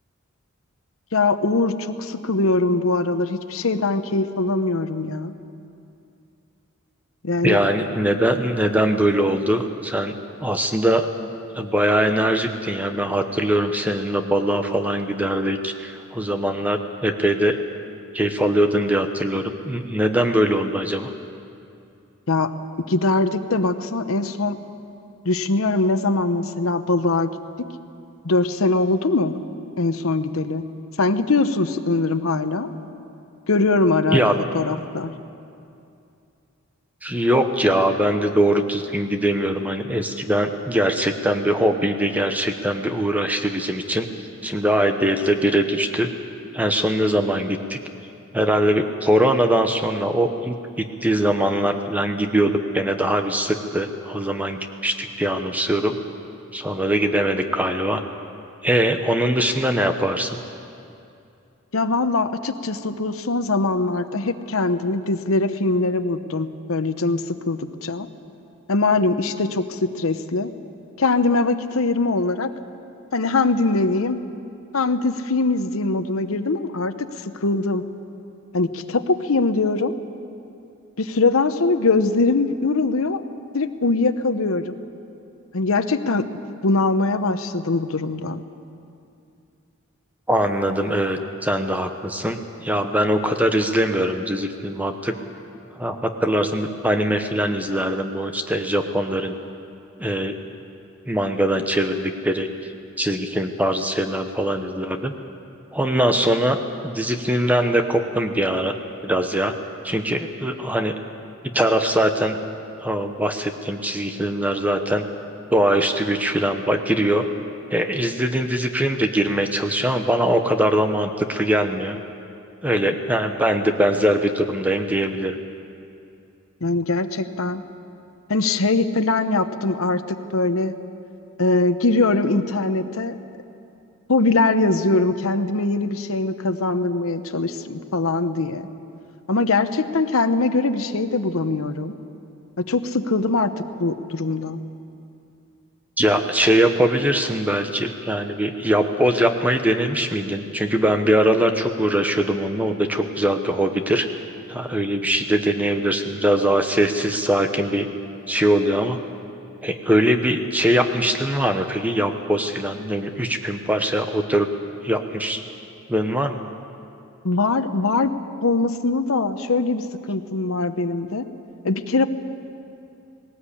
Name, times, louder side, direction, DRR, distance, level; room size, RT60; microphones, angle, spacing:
voice 1, 1.1-5.3 7.2-7.6 22.3-22.5 22.9-24.6 25.2-27.3 28.2-29.3 29.8-30.6 31.0-32.7 33.5-35.1 61.7-68.1 68.7-70.5 71.0-72.5 73.1-74.2 74.7-76.9 77.4-77.8 78.5-79.9 81.0-83.2 83.5-84.7 85.5-86.2 86.6-88.4 126.6-127.6 128.3-130.7 131.4-133.2 134.1-138.7 139.3-141.9 142.6-143.5 143.8-144.6 167.2-168.1 168.4-171.3 171.6-172.1, left 3 dB, 80° left, 9 dB, 0.9 m, -22 dB
voice 2, 7.4-10.1 10.4-11.1 11.5-17.6 18.1-21.1 34.1-34.5 37.0-44.1 44.4-46.1 46.5-47.8 48.3-56.0 56.5-58.0 58.6-60.4 90.3-95.1 95.8-99.3 100.0-100.3 101.1-102.7 103.0-105.1 105.7-106.6 106.8-108.7 109.0-109.5 109.8-110.9 111.5-112.4 112.8-115.0 115.5-117.3 117.7-122.0 122.6-125.4 146.0-154.1 154.5-157.9 158.3-159.0 159.6-164.5 164.8-165.4 165.9-166.4, right 1 dB, 10° right, 6 dB, 0.9 m, -21 dB
19.0 x 18.5 x 8.4 m, 2.6 s
head